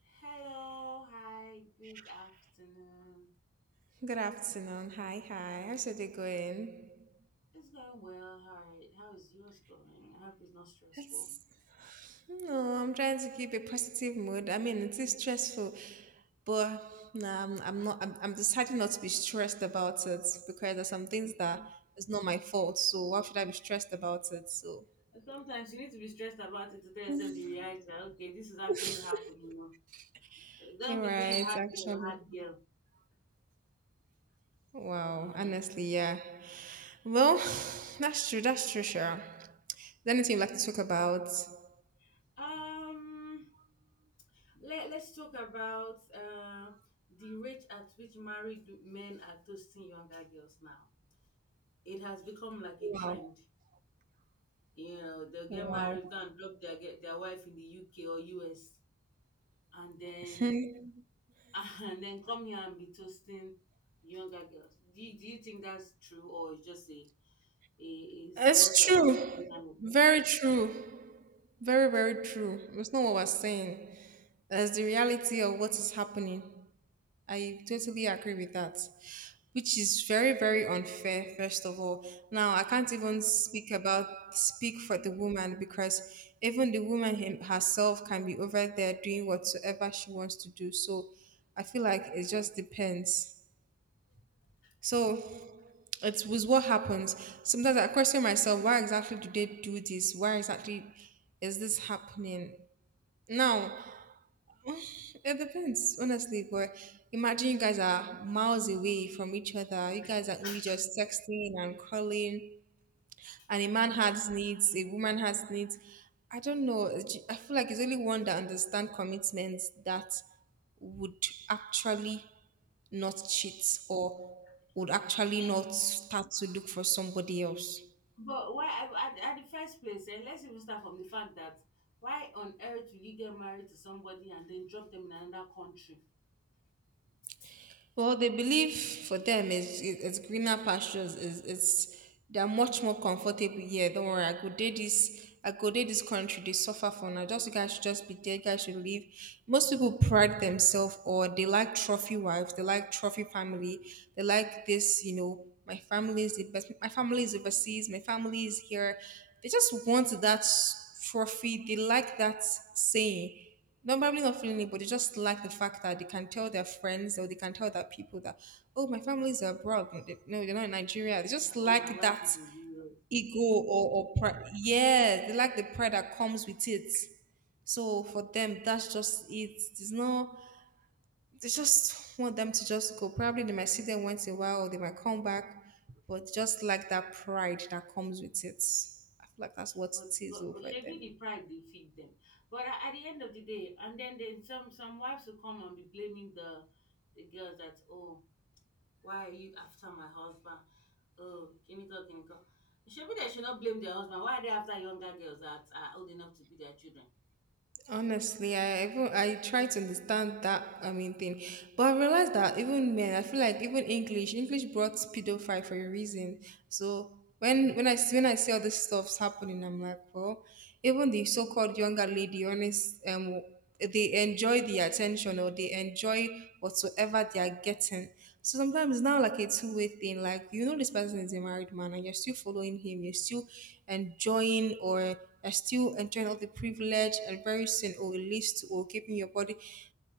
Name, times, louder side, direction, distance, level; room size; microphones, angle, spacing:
voice 1, 0.1-3.3 7.5-11.3 17.8-17.9 21.2-21.7 25.1-29.7 30.6-32.6 35.2-35.6 42.0-43.5 44.3-46.7 47.1-50.8 51.8-53.3 54.8-58.7 59.7-60.5 61.5-63.5 64.0-67.1 67.8-69.1 69.5-69.7 82.7-82.8 94.6-94.7 110.0-110.1 110.4-110.8 113.4-113.5 125.4-125.5 128.2-131.6 132.0-136.0 137.4-137.5 171.4-172.9 189.9-196.6 197.1-198.2 199.0-200.9 201.2-202.4 202.9-207.0, equal, 45° left, 2.6 m, -43 dB
voice 2, 4.0-6.9 10.9-11.2 11.8-16.1 16.5-24.8 27.1-27.5 28.7-29.0 29.9-30.0 30.3-32.1 34.7-41.7 52.8-53.3 55.5-56.0 60.3-61.0 68.4-71.2 71.6-74.2 74.5-76.7 77.3-91.1 91.6-93.3 94.8-95.7 96.0-101.1 101.4-102.6 103.3-104.1 104.6-112.6 113.2-116.0 116.3-120.2 120.8-122.3 122.9-127.9 137.4-163.5 163.8-172.4 173.1-177.1 177.7-180.6 181.4-185.7 186.1-188.9 189.4-190.7 207.9-239.9, right 6 dB, 45° right, 0.5 m, -32 dB
6.9 x 3.3 x 4.2 m
head